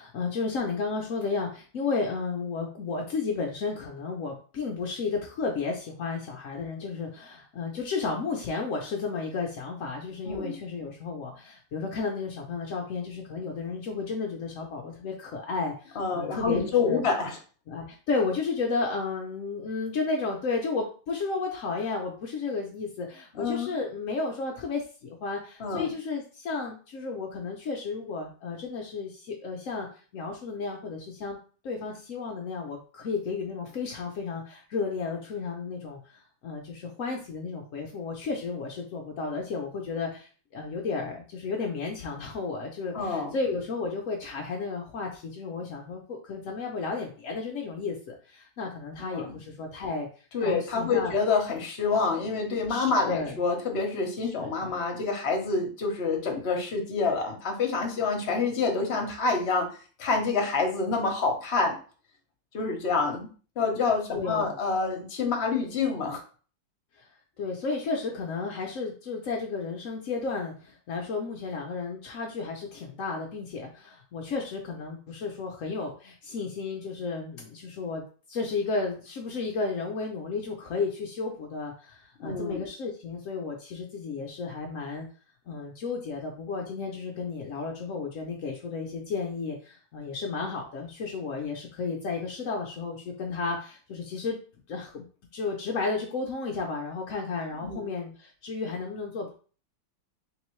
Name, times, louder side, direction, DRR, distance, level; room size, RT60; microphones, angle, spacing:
voice 1, 0.0-17.0 17.7-29.9 30.1-31.4 31.6-50.1 50.4-51.1 52.7-53.4 54.2-54.7 64.1-64.5 67.0-67.1 67.4-78.0 78.3-85.1 85.5-94.4 94.7-95.0 95.3-99.3, left 4 dB, 70° left, 0 dB, 0.7 m, -33 dB
voice 2, 16.0-17.4 23.3-23.7 25.6-25.9 42.9-43.3 49.1-49.4 50.3-59.7 60.0-61.7 62.5-66.2 82.2-82.6 97.6-97.8, left 4 dB, 45° left, 2 dB, 0.9 m, -27 dB
3.8 x 3.6 x 3.1 m, 0.39 s
omnidirectional pair, 2.1 m